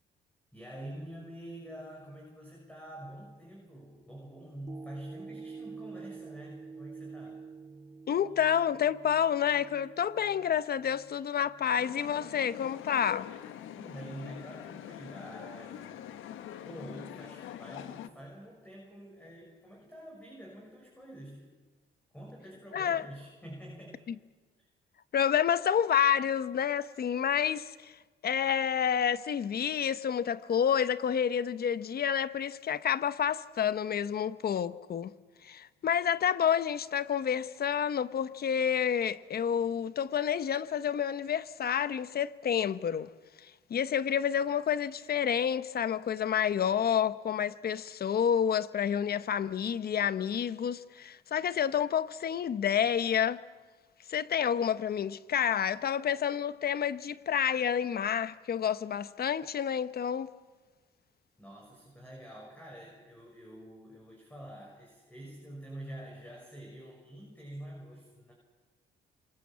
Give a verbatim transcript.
E aí, minha amiga, como é que você tá? Bom tempo. Bom, bom, faz tempo que a gente não conversa, né? Como é que você tá? Então, tempão, né? Eu tô bem, graças a Deus, tudo na paz. E você, como tá? Também, naquela tranquilidade. Pô, faz, faz, faz um bom tempo. É, como é que tá a vida? Como é que estão as coisas? Conta teus Ah, problemas. problemas são vários, né? Assim, mas é, serviço, muita coisa, correria do dia a dia, né? Por isso que acaba afastando mesmo um pouco. Mas é até bom a gente estar conversando, porque eu tô planejando fazer o meu aniversário em setembro. E assim, eu queria fazer alguma coisa diferente, sabe? Uma coisa maior, com mais pessoas, para reunir a família e amigos. Só que assim, eu tô um pouco sem ideia. Você tem alguma para me indicar? Eu tava pensando no tema de praia e mar, que eu gosto bastante, né? Então, Nossa, super legal. Cara, eu, eu, eu vou te falar. Esse, esse teu tema já, já seria um tema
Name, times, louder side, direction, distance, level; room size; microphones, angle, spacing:
voice 1, 0.5-7.5 13.7-21.5 22.1-24.1 24.6-24.7 61.4-68.3, right 1 dB, 10° left, 6.8 m, -47 dB
sound 1, 4.7-13.1 13.6-13.7, right 4 dB, 20° right, 0.8 m, -48 dB
voice 2, 8.1-13.3 22.7-23.0 24.1-24.2 25.1-27.9 28.2-35.1 35.4-43.1 43.7-53.4 54.1-60.3, left 8 dB, 50° left, 1.0 m, -29 dB
sound 2, 11.8-18.1, left 11 dB, 90° left, 1.3 m, -44 dB
26.5 x 26.5 x 7.5 m
cardioid pair, 90°, 20 cm